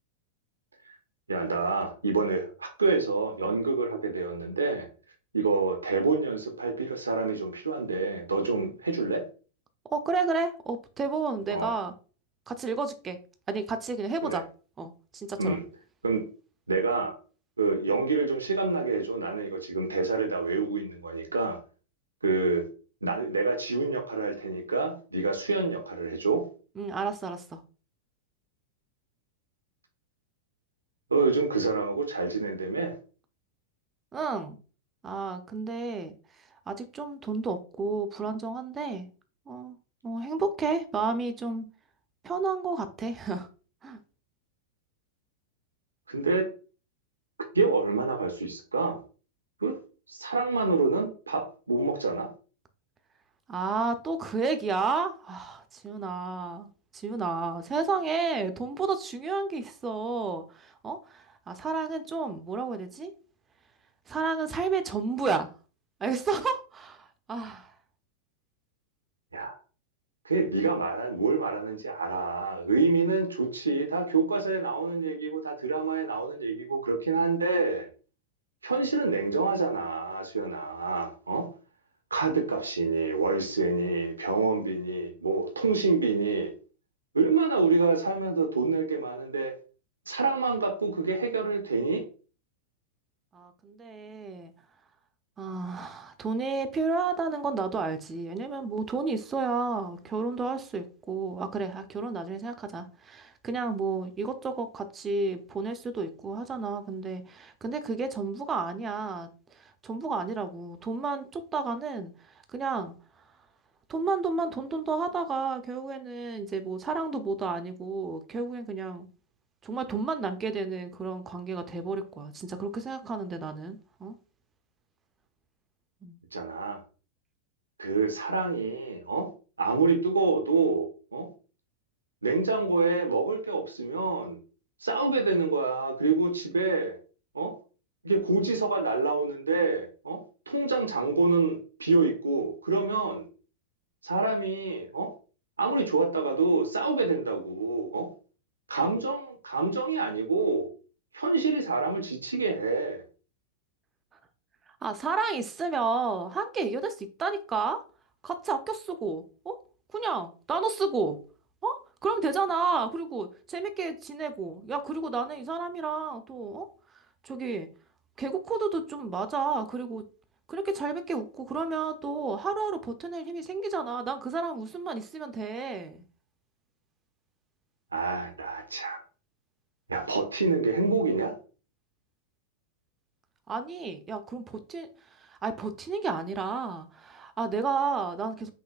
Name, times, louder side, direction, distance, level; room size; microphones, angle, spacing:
voice 1, 1.3-4.9 5.3-9.3 11.5-11.7 14.2-14.4 15.4-15.6 16.0-16.3 16.7-17.2 17.6-21.6 22.2-22.6 23.0-26.4 31.1-32.9 46.1-46.5 47.5-49.0 49.6-49.8 50.1-52.3 69.3-69.6 70.2-77.9 78.6-81.5 82.1-86.5 87.1-89.5 90.1-92.0 126.3-126.8 127.8-129.3 129.6-131.3 132.2-134.4 134.8-137.0 137.3-137.5 138.0-143.2 144.0-145.1 145.6-148.1 148.7-150.7 151.1-153.0 177.9-179.0 179.9-181.3, right 4 dB, 75° right, 0.7 m, -27 dB
voice 2, 9.9-11.9 12.5-13.2 13.5-14.4 14.8-15.6 26.8-27.6 34.1-34.6 35.0-36.1 36.7-39.1 39.5-39.8 40.0-41.7 42.2-43.5 43.8-44.0 53.5-63.1 64.1-65.5 66.0-67.7 93.3-94.5 95.4-112.1 112.5-112.9 113.9-119.1 119.6-124.1 126.0-126.2 154.8-157.8 158.2-159.6 159.9-161.2 161.6-166.7 167.2-167.7 168.2-170.0 170.5-176.0 183.5-184.9 185.2-188.5, right 4 dB, 20° right, 0.5 m, -31 dB
5.8 x 2.8 x 2.4 m
figure-of-eight pair, 90°, 0 cm